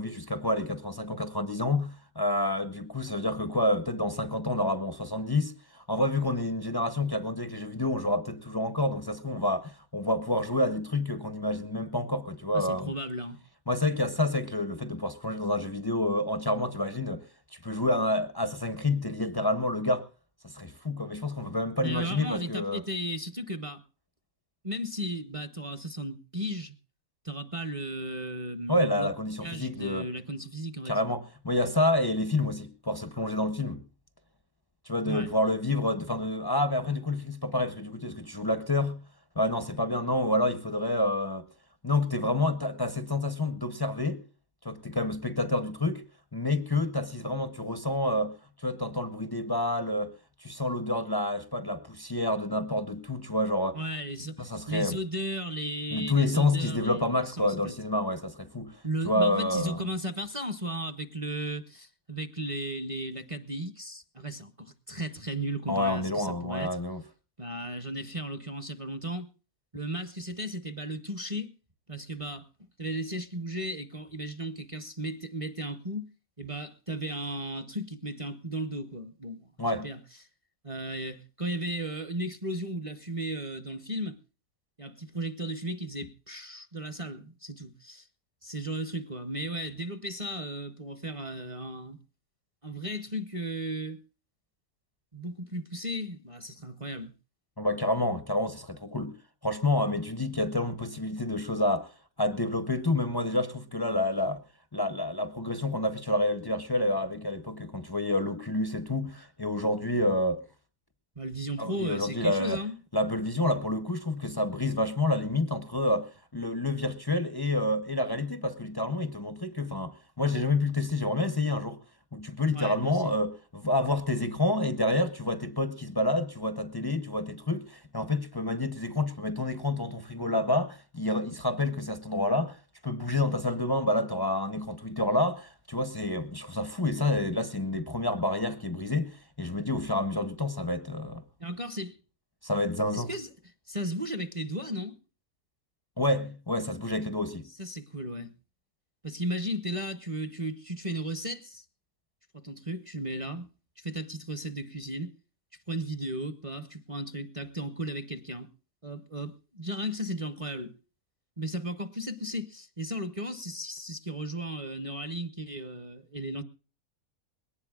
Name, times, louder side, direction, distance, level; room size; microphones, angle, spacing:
voice 1, 0.0-12.9 13.7-17.2 17.5-20.0 20.4-22.8 28.7-30.1 30.8-33.8 34.9-39.0 39.4-41.4 41.8-44.2 44.6-46.0 46.3-50.1 50.4-53.8 54.4-55.0 55.9-58.8 59.0-59.9 65.7-67.0 79.6-79.9 97.6-99.2 99.4-101.9 102.2-104.4 104.7-110.4 111.6-112.6 112.9-121.8 122.1-141.2 142.4-143.1 146.0-147.5, left 2 dB, 25° left, 0.5 m, -28 dB
voice 2, 12.5-13.4 21.8-23.8 24.6-26.7 27.2-29.1 29.4-30.9 35.0-35.3 53.7-57.7 58.8-66.8 67.4-69.3 69.7-71.5 71.9-72.4 72.8-76.1 76.4-79.5 79.8-80.0 80.6-84.2 84.8-88.1 88.4-92.0 92.6-94.0 95.1-97.1 111.2-112.8 122.5-123.1 141.4-142.0 142.9-143.3 143.7-145.0 147.6-148.3 149.0-151.6 152.3-153.5 153.8-155.1 155.7-158.5 158.8-160.7 161.4-166.4, right 1 dB, 30° right, 0.7 m, -35 dB
21.5 x 18.5 x 2.3 m
omnidirectional pair, 1.5 m